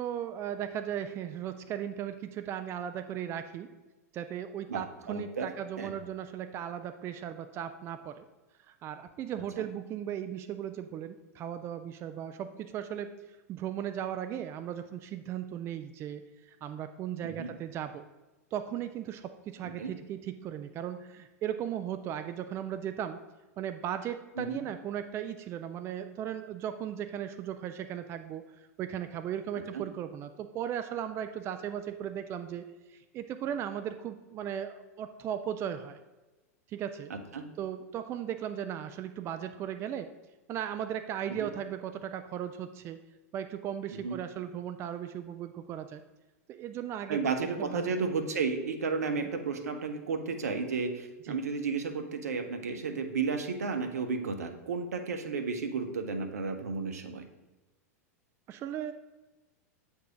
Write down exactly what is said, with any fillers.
তো আ দেখা যায় রোজকার ইনকামের কিছুটা আমি আলাদা করেই রাখি। যাতে ওই বাহ! তাৎক্ষণিক চমৎকার! টাকা হ্যাঁ। জমানোর জন্য আসলে একটা আলাদা প্রেশার বা চাপ না পড়ে। আর আপনি যে আচ্ছা। হোটেল বুকিং বা এই বিষয়গুলো যে বললেন, খাওয়া-দাওয়া বিষয় বা সবকিছু আসলে ভ্রমণে যাওয়ার আগে আমরা যখন সিদ্ধান্ত নেই যে আমরা কোন হু, হু। জায়গাটাতে যাবো, তখনই কিন্তু সবকিছু আগে ওকে। থেকেই ঠিক করে নিই। কারণ এরকমও হতো আগে যখন আমরা যেতাম, মানে বাজেটটা হু, নিয়ে হু। না কোনো একটা ই ছিল না। মানে ধরেন যখন যেখানে সুযোগ হয় সেখানে থাকবো, ওইখানে খাবো এরকম একটা আচ্ছা। পরিকল্পনা। তো পরে আসলে আমরা একটু যাচাই-বাছাই করে দেখলাম যে এতে করে না আমাদের খুব মানে অর্থ অপচয় হয়। ঠিক আছে? আচ্ছা। তো তখন দেখলাম যে না আসলে একটু বাজেট করে গেলে মানে আমাদের একটা হু, আইডিয়াও হু। থাকবে কত টাকা খরচ হচ্ছে বা একটু কম হু, বেশি করে হু। আসলে ভ্রমণটা আরো বেশি উপভোগ্য করা যায়। তো এজন্য আগে এই থেকে বাজেটের কথা যেহেতু হচ্ছেই, এই কারণে আমি একটা প্রশ্ন আপনাকে করতে চাই যে, জি। আমি যদি জিজ্ঞাসা করতে চাই আপনাকে সেটা বিলাসিতা নাকি অভিজ্ঞতা? কোনটাকে আসলে বেশি গুরুত্ব দেন আপনারা ভ্রমণের সময়? আসলে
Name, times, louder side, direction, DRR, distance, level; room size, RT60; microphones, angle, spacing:
voice 1, 0.0-3.7 4.1-8.2 8.7-13.1 13.5-18.0 18.5-23.2 23.6-32.6 32.9-36.0 36.7-37.1 37.6-40.1 40.5-43.0 43.3-46.0 46.5-47.2 47.6-47.9 49.2-49.3 51.3-51.4 58.5-58.9, right 10 dB, 30° right, 8 dB, 0.3 m, -37 dB
voice 2, 4.7-5.5 5.8-5.9 9.6-9.7 17.2-17.5 19.6-19.9 24.4-24.6 29.7-29.8 37.1-37.5 41.3-41.5 43.9-44.2 47.1-57.3, right 4 dB, 75° right, 7 dB, 0.7 m, -33 dB
7.9 x 2.6 x 5.0 m, 1.1 s
hypercardioid pair, 100°, 9 cm